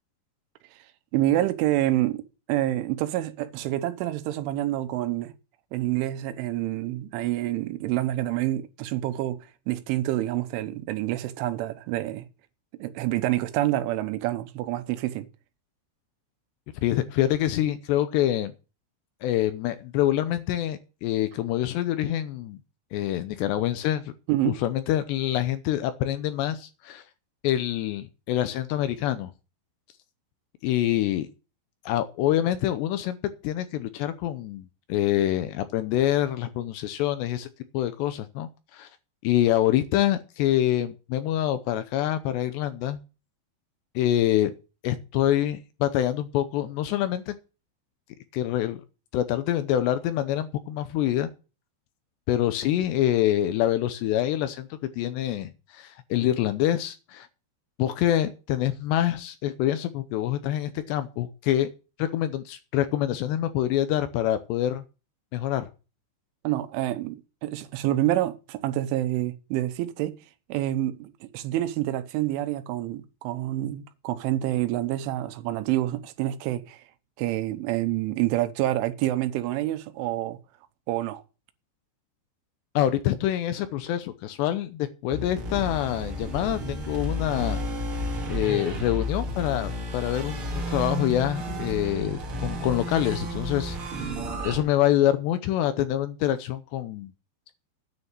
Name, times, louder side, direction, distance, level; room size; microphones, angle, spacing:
voice 1, 1.1-5.3 5.7-9.4 9.7-12.2 12.8-15.3 24.3-24.6 66.4-70.2 70.5-76.8 77.2-80.4 80.9-81.2, right 14 dB, 90° right, 3.4 m, -27 dB
voice 2, 16.8-18.5 19.2-22.6 22.9-24.0 24.4-27.0 27.4-29.3 30.6-31.3 31.9-33.2 33.4-37.5 37.7-38.9 39.2-43.0 44.0-44.5 44.8-47.3 48.3-48.8 49.1-51.3 52.3-54.7 54.9-57.3 57.8-61.7 62.0-64.8 65.3-65.7 82.8-87.6 88.3-94.1 94.4-97.1, left 12 dB, 75° left, 2.7 m, -26 dB
sound 1, 85.1-94.6, equal, 40° right, 2.0 m, -32 dB
9.8 x 6.9 x 8.8 m
omnidirectional pair, 5.3 m